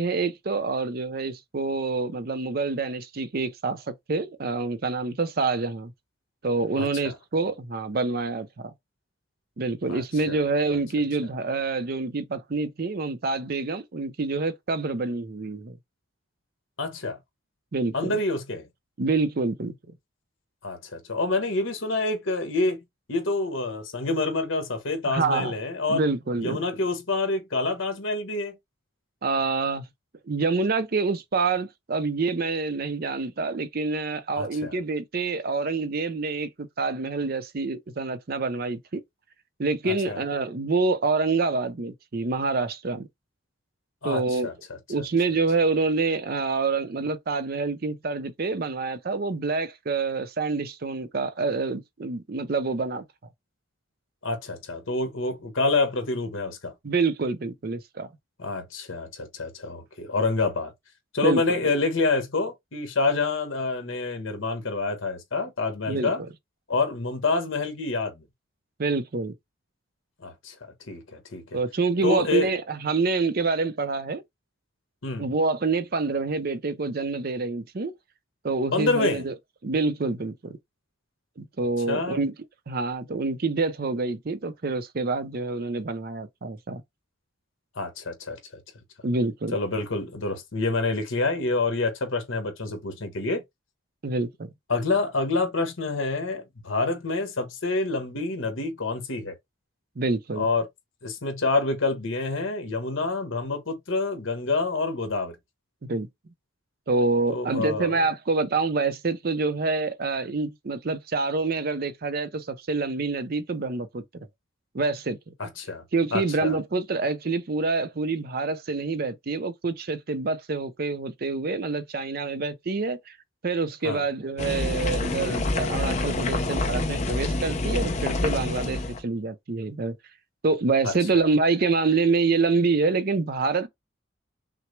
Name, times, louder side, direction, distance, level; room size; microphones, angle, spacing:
voice 1, 0.0-5.9 6.4-8.7 9.6-15.8 17.7-18.1 19.0-19.7 25.1-25.5 25.9-26.6 29.2-29.8 30.3-39.0 39.6-43.1 44.0-44.5 44.9-53.0 56.8-58.1 61.2-61.4 65.9-66.1 68.8-69.3 71.5-74.2 75.2-77.9 78.4-79.3 79.6-80.6 81.4-82.3 82.7-86.8 89.0-89.5 94.0-94.5 100.0-100.5 105.8-106.1 106.9-114.0 114.7-115.2 115.9-123.2 123.4-129.9 130.4-133.7, right 3 dB, 45° right, 0.5 m, -26 dB
voice 2, 6.7-7.1 9.9-10.4 16.8-17.2 17.9-18.7 20.6-22.8 23.1-26.0 26.4-28.6 34.4-34.8 39.8-40.2 44.0-44.8 54.2-56.7 58.4-60.7 61.1-66.2 66.7-68.2 70.2-70.5 70.9-71.6 72.0-72.5 75.0-75.3 78.7-79.2 81.9-82.2 87.8-88.4 89.5-93.4 94.7-99.4 100.3-100.7 101.0-105.4 107.3-108.0 115.4-115.8 116.1-116.6 123.8-124.0 130.8-131.2, left 3 dB, 75° left, 1.3 m, -27 dB
sound 1, 124.4-129.0, left 2 dB, 35° left, 0.7 m, -27 dB
5.9 x 2.1 x 3.2 m
head